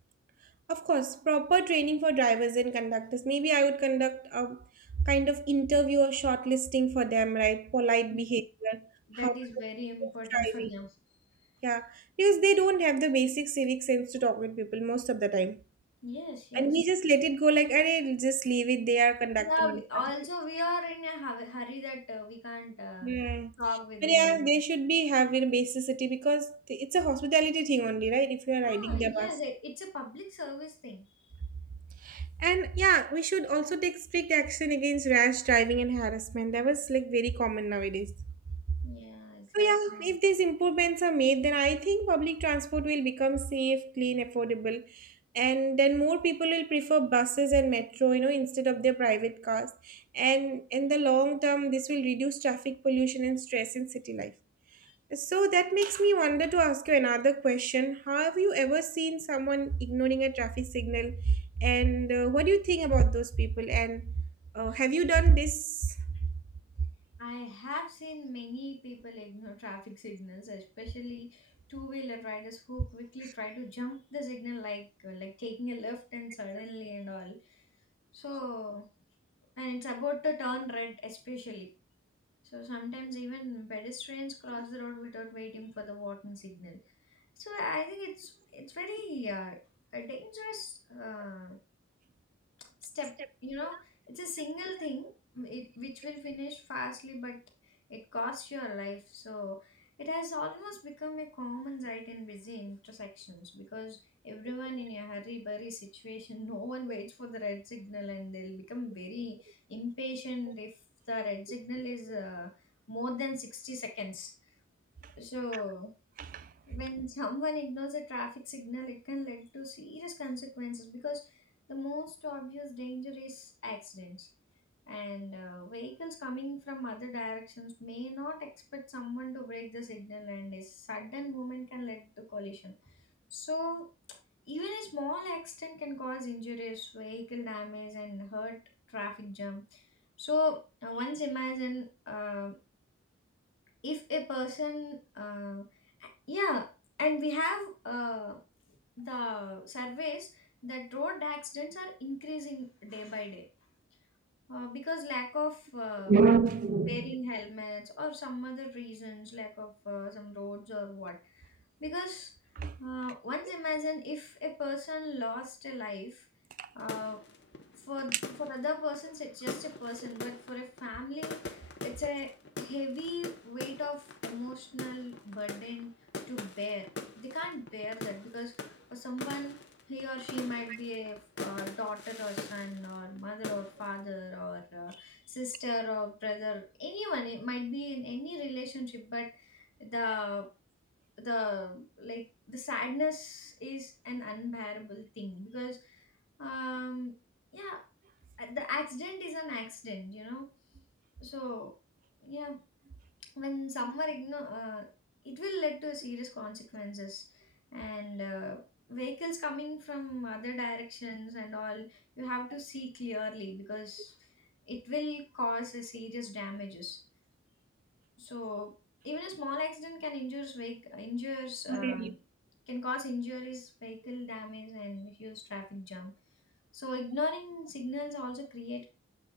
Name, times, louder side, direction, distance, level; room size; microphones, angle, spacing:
voice 1, 0.7-4.6 5.1-8.9 9.2-9.4 10.0-10.7 11.6-15.6 16.5-19.8 23.0-23.5 24.0-29.3 32.0-38.1 39.5-54.3 55.1-64.1 64.5-65.9 116.2-116.5 156.1-157.1 162.6-162.7 166.6-166.7 221.7-222.1, right 5 dB, 40° right, 0.4 m, -27 dB
voice 2, 9.1-10.9 16.0-16.7 19.4-23.1 23.6-24.5 28.6-31.0 38.8-40.1 54.8-54.9 67.2-77.4 78.1-78.9 79.6-81.7 82.5-86.8 87.4-89.6 89.9-91.6 92.9-93.1 93.4-93.8 94.1-97.4 97.9-104.0 104.2-110.7 111.1-112.5 112.9-114.3 115.2-115.9 116.7-121.2 121.7-124.3 124.9-132.7 133.3-133.9 134.5-138.6 138.9-139.8 140.2-142.6 143.8-145.7 146.0-146.7 147.0-148.4 149.0-153.5 154.5-156.1 156.9-161.4 161.8-162.3 162.8-166.2 166.7-167.2 167.9-172.3 172.6-175.9 176.3-176.9 177.2-179.6 179.9-190.5 191.2-196.0 196.4-197.2 197.5-197.8 198.4-200.5 201.2-201.7 202.2-202.6 203.4-204.9 205.2-207.2 207.7-208.6 208.9-214.1 214.7-217.0 218.2-218.7 219.0-222.1 222.7-226.1 226.7-228.9, left 2 dB, 75° left, 1.6 m, -38 dB
sound 1, 166.8-183.2 183.4-184.0, left 3 dB, 55° left, 0.8 m, -44 dB
7.5 x 6.1 x 2.7 m
head